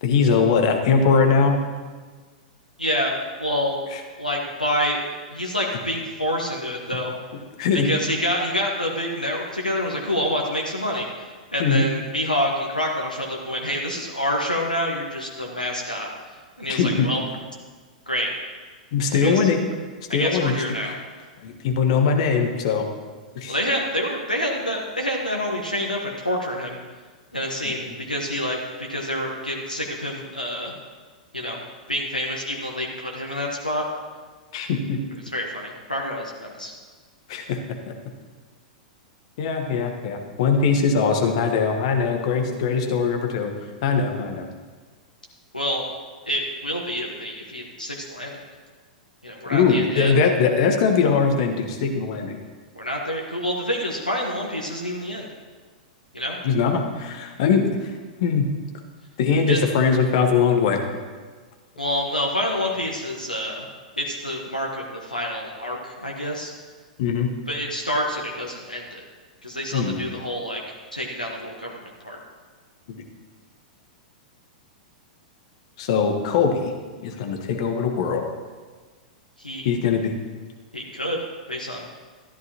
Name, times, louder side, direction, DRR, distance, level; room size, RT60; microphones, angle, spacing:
voice 1, 0.0-1.6 3.9-4.0 7.6-7.9 11.6-11.8 16.7-17.1 18.9-19.6 20.1-20.5 20.8-21.0 21.4-22.8 23.3-23.5 34.5-35.0 37.3-37.6 39.4-43.5 43.8-44.4 49.5-52.4 56.4-57.9 58.2-58.5 59.2-60.8 67.0-67.3 69.7-70.0 72.9-73.0 75.8-76.7 77.0-78.2 79.6-80.1, left 5 dB, 50° left, 4 dB, 1.4 m, -21 dB
voice 2, 2.8-3.1 3.4-3.8 4.2-5.0 5.3-7.1 7.7-16.1 16.6-17.2 18.1-18.3 19.1-19.4 20.1-20.9 23.5-26.8 27.3-30.7 31.3-31.6 31.9-33.8 35.2-36.7 45.5-45.8 46.2-48.4 49.2-50.1 52.8-55.3 56.1-56.4 59.5-59.6 61.8-63.7 64.0-66.5 67.5-69.0 69.4-70.6 70.9-71.7 72.0-72.2 79.4-79.6 80.7-81.2 81.5-81.9, equal, 90° left, -1 dB, 1.3 m, -27 dB
14.0 x 10.5 x 3.0 m, 1.4 s
figure-of-eight pair, 100°, 4 cm